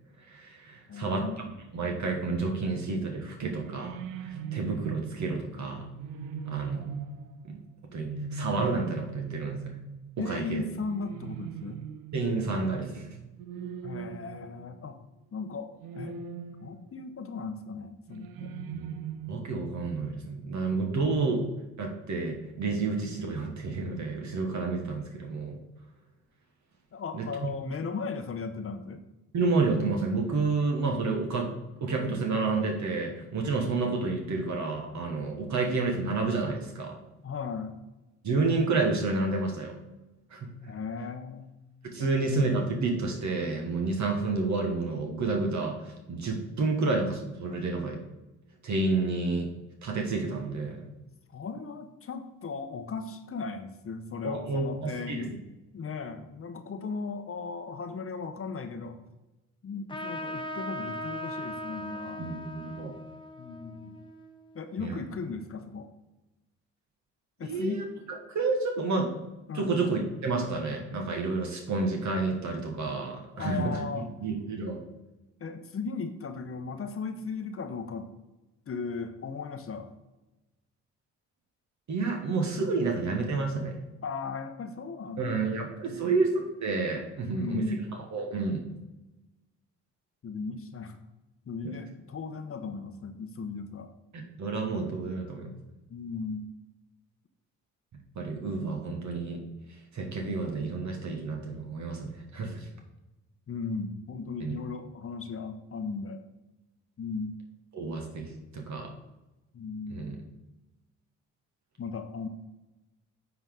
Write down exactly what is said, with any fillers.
触ったら毎回この除菌シートで拭けとか、手袋つけろとか、あの、本当に触るなんてなこと言ってるんですよ。お会計で。店員さんがってことです？店員さんがですね。ええあ、なんか、え、どういうことなんですかね、それって。わけわかんないですね。だからもうどうやってレジ打ちしろよっていうので、後ろから見てたんですけども、あ、で、とあの、目の前でそれやってたんですね。目の前でやってません。僕、まあそれおか、お客として並んでて、もちろんそんなこと言ってるから、あの、お会計の列に並ぶじゃないですか。はじゅうにんくらい後ろに並んでましたよ。い。へえ。普通に詰めたピピッとして、もうに、さんぷんで終わるものをぐだぐだじゅっぷんくらいなんかそそれでなんか店員に立てついてたんで、それはちょっとおかしくないです？それあ、を、そのもうおかしいです。店員。ねえ、なんかことのあ始まりはわかんないけど、んその言ってること絶対おかしいですね、それは。うん。え、よく行くんですか、そこ？え、え次、ー、ちょっとまあ、ちょこちょうん。こ行ってましたね。なんかいろいろスポンジ買いに行ったりとか、あなんかいあ、いろいろ。え、次に行った時もまたそいついるかどうかって思いました。いや、もうすぐになんかやめてましたね。ああ、やっぱりそうなんですね。うん、やっぱりそういう人って、ううんお店ん。側も、うん、クビにしたら、クビで当然だと思いますね、そういうやつは。それはもう当然だと思います。やうん。っぱりウーバー本当に接客業でいろんな人いるなっていうのを思いますね。うん。本当にいろいろ話があるんで。うん。大圧的とか、うん。うん、また、あの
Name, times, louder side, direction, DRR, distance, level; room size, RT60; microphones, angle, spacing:
voice 1, 0.2-1.3 1.7-5.9 6.4-6.9 7.4-7.6 7.9-9.7 10.2-10.6 12.1-13.1 18.7-18.9 19.3-21.5 21.8-25.6 27.1-27.5 29.3-31.5 31.8-37.0 38.2-39.7 40.3-40.5 41.8-48.0 48.6-49.5 49.8-50.9 54.2-55.3 62.2-63.0 64.8-65.0 67.4-69.1 69.5-74.8 81.9-83.8 85.2-87.6 87.9-88.6 91.6-91.7 94.1-95.5 98.1-99.4 99.9-102.7 104.4-104.5 107.7-108.9 109.9-110.2, right 3 dB, 55° right, 2 dB, 1.4 m, -30 dB
voice 2, 0.9-1.4 10.2-11.8 13.8-15.0 15.3-16.2 16.6-18.5 26.9-29.0 37.2-37.8 40.7-41.5 42.0-42.2 51.3-55.4 55.7-59.0 59.6-62.2 63.4-64.1 64.5-65.9 67.4-67.8 69.5-69.7 73.3-74.1 75.4-78.1 78.7-79.9 84.0-86.2 87.3-87.9 90.2-91.0 91.5-93.9 95.9-96.5 103.5-106.2 107.0-107.4 109.5-110.2 111.8-112.3, left 4 dB, 40° left, 8 dB, 0.9 m, -37 dB
sound 1, 3.5-15.1 15.8-17.1 18.1-19.7, right 6 dB, 75° right, 0.6 m, -40 dB
Trumpet, 59.9-64.9, left 1 dB, 15° left, 1.0 m, -39 dB
9.3 x 4.0 x 3.7 m, 1.0 s
hypercardioid pair, 50°, 34 cm